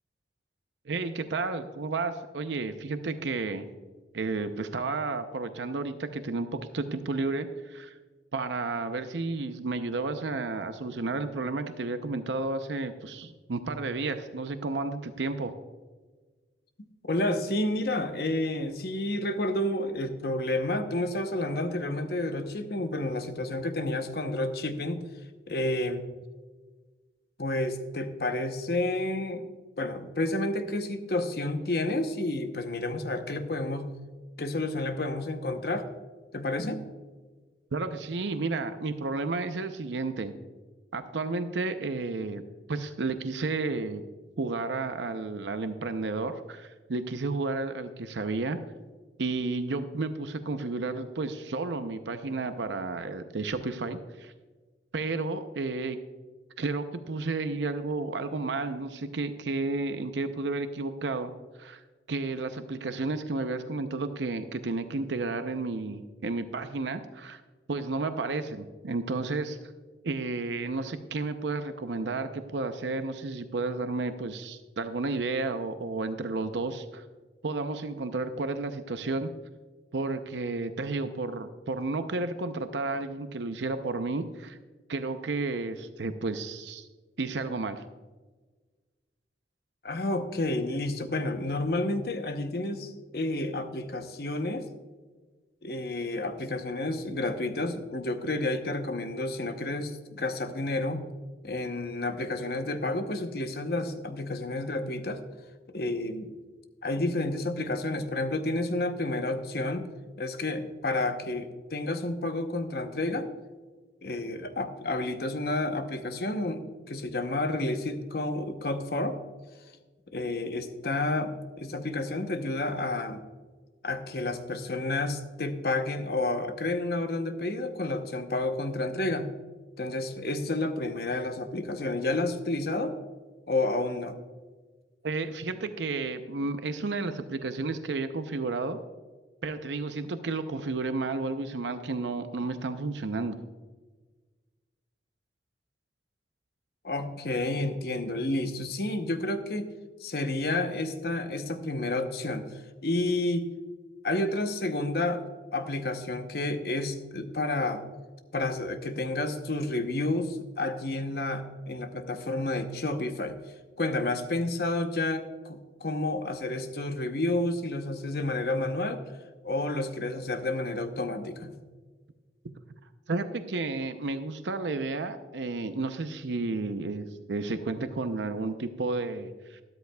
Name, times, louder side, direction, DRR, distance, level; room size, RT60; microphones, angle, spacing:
voice 1, 0.9-3.6 4.1-8.0 8.3-15.5 37.7-40.3 40.9-42.4 42.7-44.0 44.4-48.6 49.2-54.3 54.9-56.0 56.6-61.3 61.6-61.8 62.1-67.4 67.7-69.7 70.0-77.0 77.4-79.3 79.9-84.6 84.9-86.9 87.2-87.8 135.0-138.8 139.4-143.4 173.1-179.6, right 3 dB, 85° right, 9 dB, 0.6 m, -32 dB
voice 2, 17.1-25.0 25.5-26.0 27.4-29.5 29.8-33.9 34.4-35.9 36.3-36.8 89.8-94.7 95.6-101.0 101.4-105.2 105.7-106.3 106.8-109.9 110.2-113.3 114.0-119.2 120.1-123.2 123.8-129.3 129.8-133.0 133.5-134.2 146.8-149.7 150.0-153.5 154.0-155.2 155.5-157.8 158.3-163.4 163.8-169.0 169.4-171.6, left 2 dB, 60° left, 7 dB, 0.8 m, -30 dB
13.0 x 13.0 x 2.3 m, 1.3 s
head